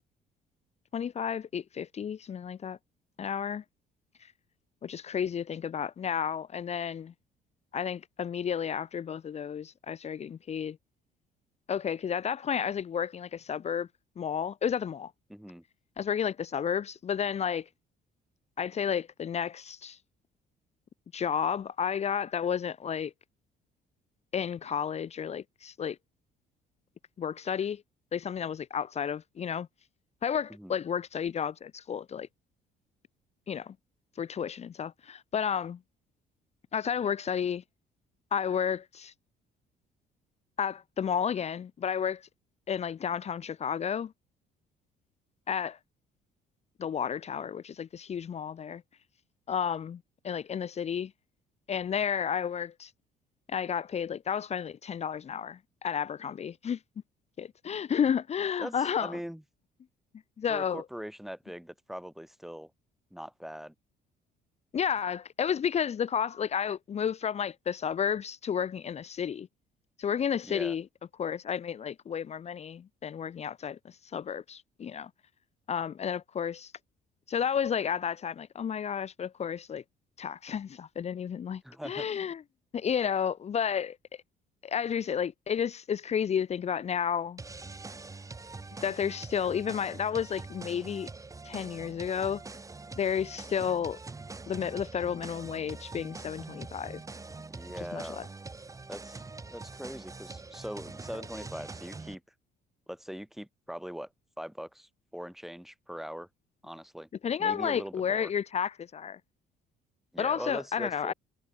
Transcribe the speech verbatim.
twenty-five, eight fifty, something like that an hour, which is crazy to think about now. And then I think immediately after both of those, I started getting paid. Okay, because at that point I was like working like a suburb mall. It was at the mall. Mm-hmm. I was working like the suburbs, but then like I'd say like the next job I got that wasn't like in college or like s- like work study, like something that was like outside of, you know, I worked Mm-hmm. like work study jobs at school to like, you know, for tuition and stuff. But um outside of work study, I worked at the mall again, but I worked in like downtown Chicago at the Water Tower, which is like this huge mall there, um, and like in the city. And there I worked and I got paid like that was finally like ten dollars an hour at Abercrombie. Kids. That's, I Um, mean, for a so corporation that big, that's probably still not bad. yeah, it was because the cost, like I moved from like the suburbs to working in the city. So working in the Yeah. city, of course, I made like way more money than working outside in the suburbs, you know. Um, and then of course, so that was like at that time, like, oh my gosh, but of course, like tax and stuff, I didn't even like, you know, but as you say, like it just is crazy to think about now that there's still, even my, that was like maybe ten years ago, there's still the mi- the federal minimum wage being seven twenty-five, which is much Yeah. less. That's that's crazy because so seven twenty-five. So you keep, let's say you keep probably what, five bucks, four and change per hour, honestly. Depending on Maybe a like little bit where more. your taxes are. But Yeah, well, also, that's I don't that's know. true.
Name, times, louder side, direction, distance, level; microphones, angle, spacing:
voice 1, 0.9-2.8 3.2-3.6 4.2-4.3 4.8-7.1 7.7-10.8 11.7-13.9 14.2-15.1 16.0-17.7 18.6-20.0 21.1-23.1 24.3-26.0 27.2-27.8 28.1-29.7 30.2-32.3 33.5-33.7 34.2-35.8 36.7-37.6 38.3-39.1 40.6-42.3 42.7-44.1 45.5-45.8 46.8-48.8 49.5-51.1 51.7-52.9 53.5-56.8 57.4-59.2 60.4-60.8 64.7-69.5 70.0-70.8 71.2-75.1 75.7-76.7 77.3-79.8 80.2-82.4 82.7-84.0 84.6-87.4 88.8-91.1 91.4-92.4 93.0-94.0 94.5-97.0 97.9-98.2 107.2-109.2 110.2-111.1, left 8 dB, 40° left, 1.2 m, -32 dB
voice 2, 15.3-15.6 30.5-30.7 58.6-59.4 60.5-62.7 63.1-63.7 70.4-70.8 81.6-82.1 97.5-98.2 98.9-99.2 99.5-102.2 102.9-104.1 104.4-106.3 106.6-107.1 107.4-108.3 110.1-111.1, equal, ahead, 2.3 m, -41 dB
sound 1, 87.4-102.1, right 3 dB, 20° right, 3.7 m, -44 dB
cardioid pair, 110°, 17 cm